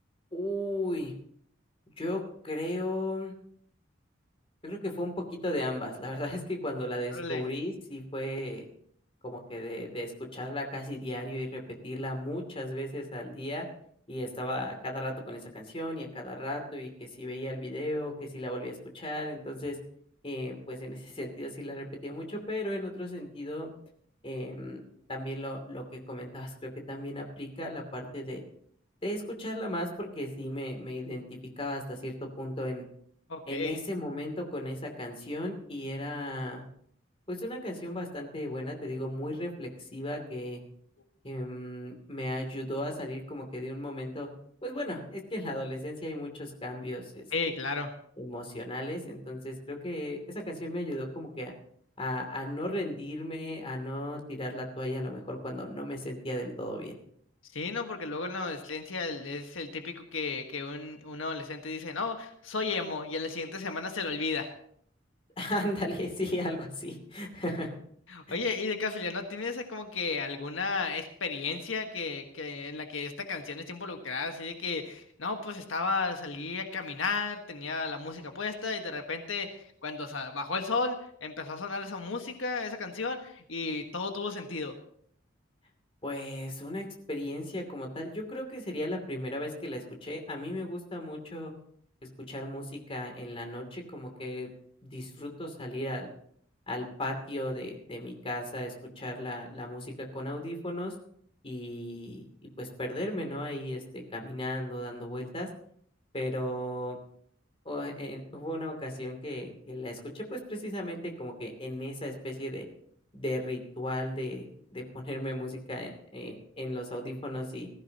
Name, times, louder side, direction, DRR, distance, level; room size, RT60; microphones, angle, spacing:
voice 1, 0.3-1.1 2.0-3.3 4.6-8.7 9.2-13.6 14.1-19.8 20.2-23.7 24.2-24.8 25.1-28.4 29.0-32.1 32.4-32.8 33.5-36.6 37.3-40.6 41.2-44.3 44.6-47.3 48.2-51.5 52.0-57.0 65.4-67.7 68.3-68.4 86.0-91.5 92.0-94.5 94.8-96.1 96.7-100.9 101.4-102.3 102.6-105.5 106.1-107.0 107.6-112.7 113.1-117.7, left 1 dB, 30° left, 3 dB, 2.8 m, -36 dB
voice 2, 7.1-7.4 33.3-33.8 47.3-47.9 57.5-64.5 68.1-84.7, left 4 dB, 80° left, 4 dB, 1.5 m, -34 dB
20.5 x 15.0 x 2.9 m, 0.65 s
head